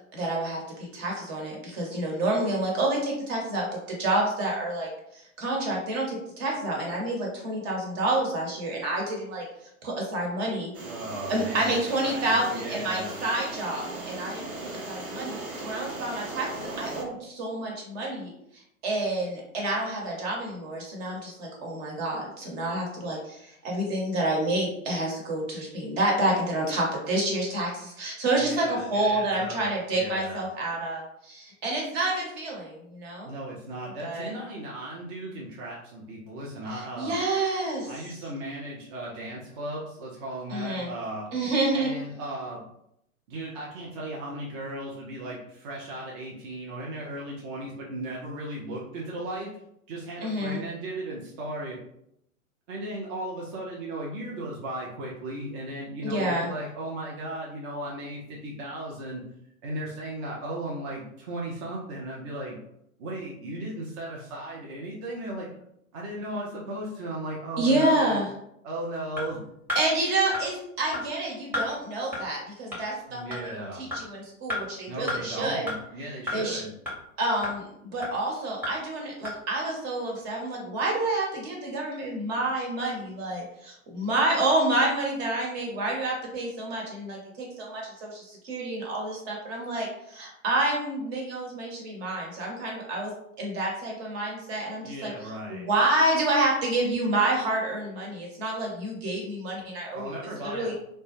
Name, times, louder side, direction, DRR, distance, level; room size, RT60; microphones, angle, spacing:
voice 1, 0.1-3.7 4.0-9.4 9.8-10.7 11.3-14.5 14.8-18.3 18.8-33.3 34.0-34.3 36.7-37.9 40.5-40.9 41.3-41.9 50.2-50.6 56.0-56.5 67.6-68.3 69.7-75.6 76.3-76.6 77.2-93.1 93.4-100.1 100.5-100.7, right 2 dB, 45° right, -1 dB, 1.1 m, -28 dB
sound 1, 10.7-17.0, right 2 dB, 85° right, 0.8 m, -38 dB
voice 2, 10.8-13.2 28.4-30.4 33.2-37.2 37.8-41.3 41.7-42.6 43.3-49.5 49.9-51.8 52.7-59.2 59.6-62.6 63.0-65.5 65.9-68.1 68.6-69.4 73.1-73.9 74.9-76.7 94.8-95.7 99.9-100.7, right 1 dB, 25° right, -4 dB, 0.4 m, -36 dB
sound 2, 69.2-69.3 69.7-69.8 70.3-70.4 70.9-71.0 71.5-71.7 72.1-72.2 72.7-72.8 73.3-73.4 73.9-74.0 74.5-74.6 75.1-75.2 75.7-75.8 76.3-76.4 76.9-77.0 77.4-77.5 78.0-78.1 78.6-78.7 79.2-79.3, left 2 dB, 5° right, 0.8 m, -30 dB
2.1 x 2.1 x 3.0 m, 0.76 s
figure-of-eight pair, 105°, 42 cm